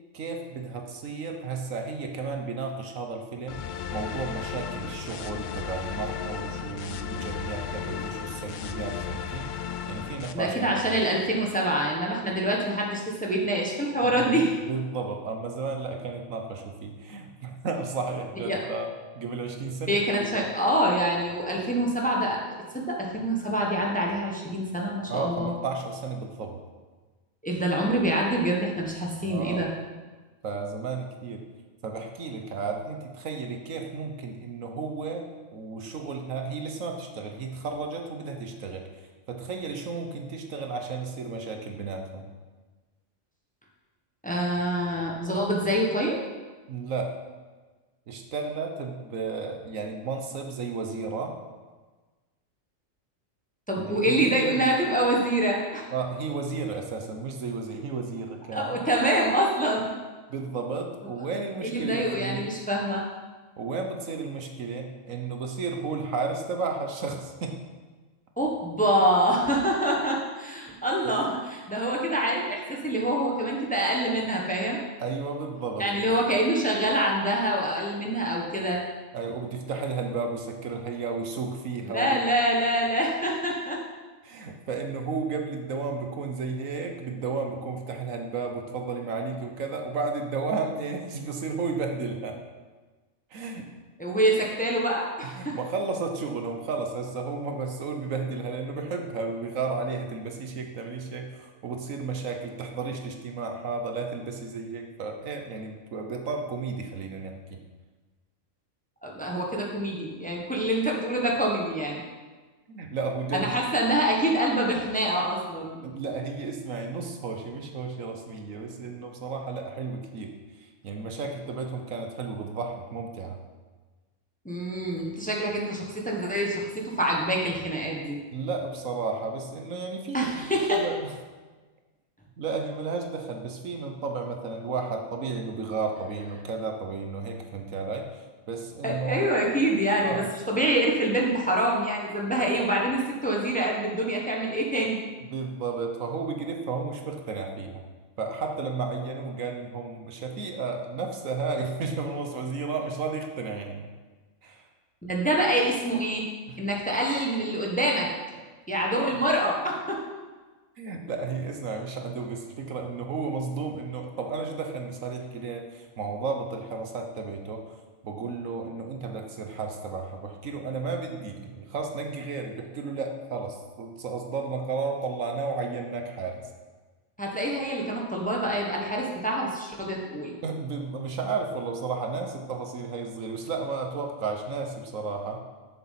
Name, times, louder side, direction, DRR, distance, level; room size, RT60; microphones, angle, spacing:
voice 1, 0.1-9.5 9.9-10.7 14.0-14.3 14.7-18.9 19.1-20.5 25.1-26.6 29.2-29.7 30.4-31.4 31.8-42.3 46.7-47.1 48.1-51.4 53.8-54.6 55.9-58.8 60.3-62.5 63.6-67.6 71.0-71.1 75.0-76.2 79.1-82.1 84.2-92.4 93.3-93.7 95.2-107.6 112.7-113.6 115.8-123.4 128.3-131.1 132.4-139.2 140.0-140.2 145.2-147.8 148.2-153.9 154.4-154.7 156.5-156.6 158.9-159.1 160.8-167.7 168.0-176.4 180.4-185.4, right 4 dB, 80° right, 4 dB, 1.4 m, -33 dB
sound 1, 3.5-10.3, left 8 dB, 75° left, 0.4 m, -35 dB
voice 2, 10.3-14.5 18.4-18.6 19.9-22.4 22.7-25.6 27.4-29.7 44.2-46.2 53.7-55.9 58.5-59.9 61.6-63.0 68.4-74.8 75.8-78.8 81.8-83.8 94.0-95.5 109.0-112.0 113.3-115.8 124.4-128.2 130.1-130.8 138.8-145.0 155.0-156.2 156.6-158.1 158.7-160.0 177.2-180.4, right 1 dB, 5° left, -1 dB, 1.1 m, -26 dB
7.1 x 6.9 x 5.8 m, 1.3 s
omnidirectional pair, 1.4 m